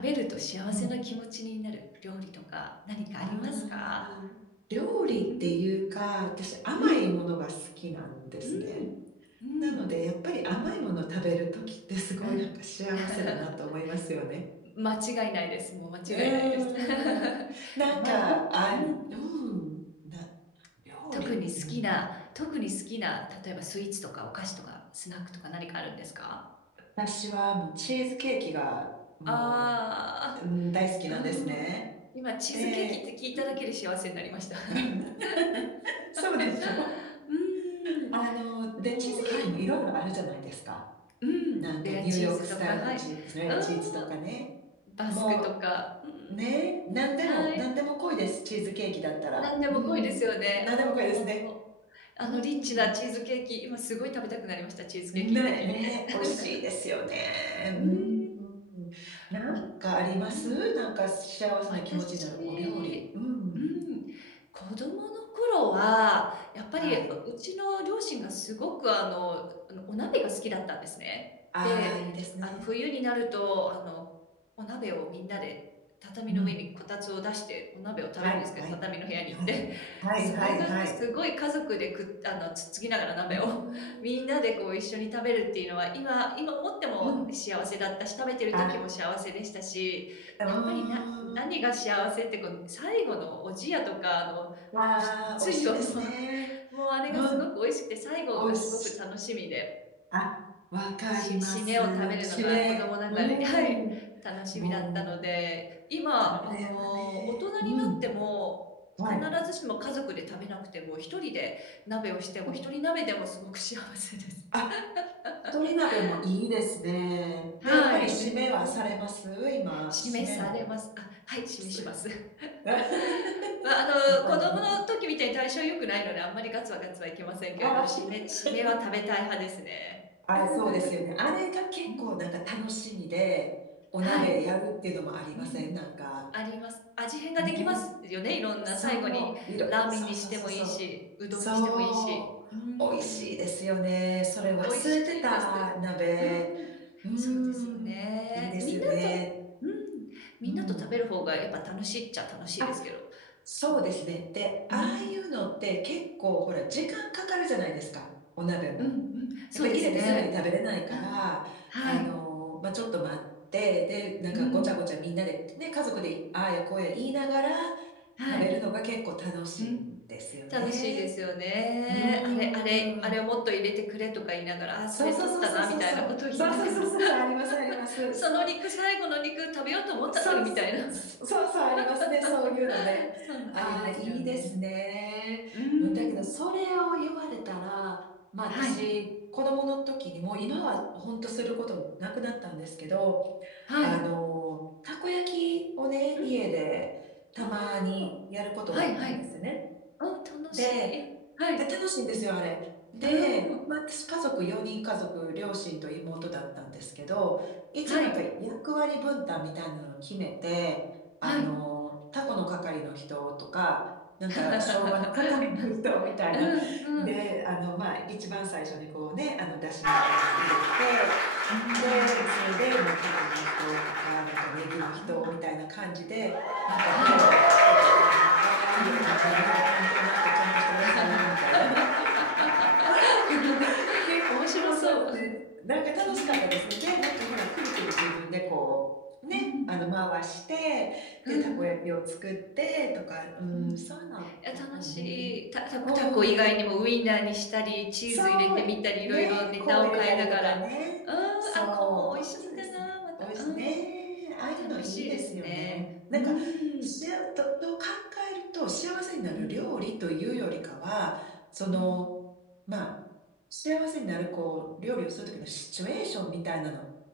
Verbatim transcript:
食べると幸せなうん。気持ちになる料理とか何かありますか？ああ、料理っていうか、私甘いうん。ものが好きなんですね。うん。うん。なのでやっぱり甘いもの食べる時ってすごいなんうん。か幸せだなと思いますよね。間違いないです。もう間う違いないです。ーん。なん甘いほんか、あんうん。うん、な料理特に好きなうん。特に好きな、例えばスイーツとかお菓子とかスナックとか何かあるんですか？私はもうチーズケーキがもああ、う、うん、大好きなんですー、うん。ね。今チーズケーキっでて聞いただけで幸せになりました。そうでしょ？うーん。あの、で、チーもうズケーキもはい。色々あるじゃないですか。うん、なんかレアチーニューヨークズとか、スタイルのはい。チーズ、レうアチーズとかね。ーん。バスクもとか、うう、ね、なんでーん。はい。もなんでも濃いです、チーズケーキだったら。なんでも濃いでうん。すよね。なんでも濃いですね。もう、あうのリッチなん。チーズケーキ、今すごい食べたくなりました、チーズケーキって聞いて。ね、美味しいですよね。うーん。ん。なんかありまうん。す？なんか幸せな気持ちになるお料理。私うん。うん、子供の頃は、やっぱり、はい。ううちの両親がすごくあのあの、お鍋が好きだったんですね。で、ああ、いいですあのね。冬になると、あの、お鍋をみんなで畳の上うん。にこたつを出してお鍋を食べるんですけど、はいはい。畳の部屋に行って。はい。はいそれがね、はいはい。すごい家族でくあの、つつきながらうー鍋をみんなでこん。う一緒に食べるっていうのは、今今思ってもうん。幸せだったし、食べてる時あも幸せでしたし、うやっぱりなーん。何が幸せってこう、最後のおじやとか、あの、もうしああ、美ついよの味しいですね。もうあれがすうん。ごく美味しくて、最後美がすごく味し楽しみで。あ、分かりします。締めを食べるのが子締め供ながらにはい、うーん。楽しみだったのもう、で、今あれはの、大ねうん。人になっても、必はい。ずしも家族で食べなくても、ひとりで鍋をしても、ひとり鍋でもすごく幸せです。あ、ひとり鍋もいいですね。で、やっぱりはい。締めはされます？今、締め締めもされます。あ、はい、締めしすます。ま、あの、子供の時みたいに代謝良くないので、あんまりガツはガツはいけませんけれども、ああ。締め締めは食べたい派ですね。あ、そうですよね。あれが結構うん。なんか楽しみで、おはい。鍋やるっていうのもありません？うん。なんか。あります。味変ができまね。すよね、いろんな最後にそう、いろラーメンそうそうにしてもいいそうそう。し、うどんにしてもいいし。そう、うー美味しいん。ですよね。それ美味し忘れていです。た、鍋。うーん、うーそうですよん、いいね。ですみんなとよね。うん、みんなと食うん。べる方がやっぱ楽しいっちゃ楽しいあ、ですけど。そうですね。で、うん。ああいうのって結構ほら時間かかるじゃないですか、お鍋も。うんうん、そうでやっぱり入れてすぐすね。に食べれないかうん、ら、あはい。の、ま、ちょっと待って、で、なんかごちゃうん。ごちゃみんなで、ね、家族でああやこうや言いながら食はい。べるのが結構楽しいうん。んですよ楽しいでね。すようね。あれあれあーん。れをもっと入れてくれとか言いながら、あ、それそうそうそうそう取ったなみそうそう。たいなことを言いそうそうながら。そうそうそう、ありますあります。その肉、最後の肉食べようと思ったのにそう、みたいな。すそうそう、ありますね、そういうのね。そう、ありああ、ますよいいですね。ね。ううん、だけどん。それを言われたら、ま、はい。私、子供の時にもう今はほんとすることなくなったんですけど、あはい。の、たこ焼きをね、うん。家でたまああ、にやることがあったんはいはい。ですね。あ、楽しでい。はい。で、楽しいんですよ、あれ。で、うーん。ま、私家族よにん家族、両親と妹だったんですけど、一応はい。なんか役割分担みたいなのを決めて、あはい。の、タコの係の人とか、なんか生姜の係の人みたいな。うんうん。で、あの、ま、一番最初にこうね、あの、出汁の方入れて、うーで、ん。それで、もうタコの人とか、なんかネギの人みたいな感じで、なんかはい。色をつけて、なんか可愛いよ、なんか色々関係なくちゃんとした野菜みたいな。結構面白そう。で、なんかう楽しかったですね。で、なんかほら、くるくる自分でこう、ね、うん。あの、回して、で、たこうん。焼きを作ってとか、うーん、うん。いそういうのや、楽やっぱりねしい。たたこたこ以外にもウインナーにしたり、チーズ入れそう、てみたり、色々ね、ネタをコーン入れたりとか変えながら。ね。うーん、あ、コーン美味しそうですね。いかな、また。美味しうん。ね、ああいうの楽しいですいいですよね。ね。うなんか、ーん。しあとと考えると、幸せになるうん。料理というよりかは、そうん。の、ま、幸せになるこう、料理をする時のシチュエーションみたいなの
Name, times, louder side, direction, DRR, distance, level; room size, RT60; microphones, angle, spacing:
voice 1, 0.0-4.0 5.1-5.5 6.8-7.1 8.4-8.9 9.4-9.8 12.2-12.5 12.9-13.4 13.9-14.0 14.8-18.4 18.7-19.0 21.1-26.4 29.3-30.4 31.1-31.6 32.1-32.9 33.2-34.8 35.2-35.4 36.4-38.1 38.8-39.5 41.2-44.1 44.9-46.3 47.2-47.6 49.4-51.2 51.9-55.2 55.8-56.6 57.8-58.3 59.1-59.6 60.2-60.6 61.7-63.0 63.5-69.4 69.7-71.2 71.6-71.9 72.4-74.0 74.6-75.5 76.0-78.5 78.8-94.5 94.9-95.1 95.4-99.7 101.2-103.8 104.2-105.6 105.9-108.6 109.1-114.3 114.7-114.8 115.2-115.5 115.9-116.2 117.6-118.8 119.9-122.5 122.9-130.0 130.3-130.9 131.9-132.1 134.0-134.3 135.3-135.6 136.3-142.2 142.5-143.3 144.6-145.2 145.5-145.6 146.2-146.7 147.2-149.1 149.6-152.6 153.1-153.3 154.7-155.1 158.8-160.2 160.9-161.1 161.7-162.1 164.3-164.7 168.2-168.5 169.6-169.9 170.5-177.1 177.9-181.1 181.8-182.3 182.7-184.5 185.5-186.2 188.5-188.8 193.7-194.0 196.2-196.3 197.4-198.1 198.7-199.2 200.0-201.0 201.4-201.6 203.0-203.6 207.9-208.1 211.2-211.5 214.3-215.7 216.3-217.1 221.5-222.2 225.0-225.3 226.9-227.2 228.8-229.1 230.8-231.2 231.5-231.8 232.2-235.2 236.1-236.4 239.3-239.7 241.3-241.6 243.5-243.7 244.2-250.5 251.1-253.8 254.6-255.8 256.1-256.9 259.4-259.5 261.7-262.0, left 2 dB, 65° left, 4 dB, 0.4 m, -32 dB
voice 2, 3.2-4.3 4.7-8.9 9.6-14.4 16.1-17.3 17.6-20.2 20.9-21.3 21.6-21.8 27.0-28.9 29.2-29.6 30.4-31.8 32.5-33.0 33.3-33.5 34.7-36.9 37.8-40.8 41.6-44.5 45.1-45.4 46.3-50.2 50.6-51.4 52.2-52.9 55.1-63.6 66.8-67.1 71.5-72.7 76.3-76.5 78.2-78.8 79.3-79.5 80.0-80.9 83.3-84.4 87.0-87.2 88.5-88.8 90.4-91.4 94.7-96.5 97.1-97.4 98.3-98.9 100.1-100.3 100.7-103.9 104.5-105.2 106.2-108.0 109.0-109.2 114.5-114.7 115.5-120.6 121.7-121.8 122.6-123.5 124.2-124.7 127.6-127.9 128.3-128.7 130.3-133.5 133.9-136.3 137.4-137.8 138.8-139.7 140.0-140.7 141.4-142.3 142.8-146.5 147.0-148.0 148.3-149.3 150.4-150.9 152.6-152.7 153.5-158.1 158.4-158.9 159.6-163.2 163.5-167.9 168.3-169.7 170.1-171.1 171.9-173.1 174.9-176.1 176.4-178.5 180.2-180.4 181.2-188.0 188.3-189.0 189.3-196.9 197.3-199.6 200.6-201.0 201.7-202.6 202.9-210.8 211.2-213.8 214.2-226.3 226.7-232.1 232.4-232.5 232.9-233.2 233.6-234.3 234.5-235.3 235.6-238.8 239.2-245.3 245.8-246.6 248.1-248.7 249.1-251.0 251.5-252.9 253.2-256.5 256.8-262.1 262.7-262.9 263.5-266.8, right 3 dB, 60° right, 2 dB, 0.5 m, -31 dB
Various Theatre Applause, 219.8-225.0 225.2-225.3 226.2-234.9 236.0-238.1, equal, 85° right, 0.8 m, -25 dB
2.9 x 2.4 x 2.9 m, 0.96 s
head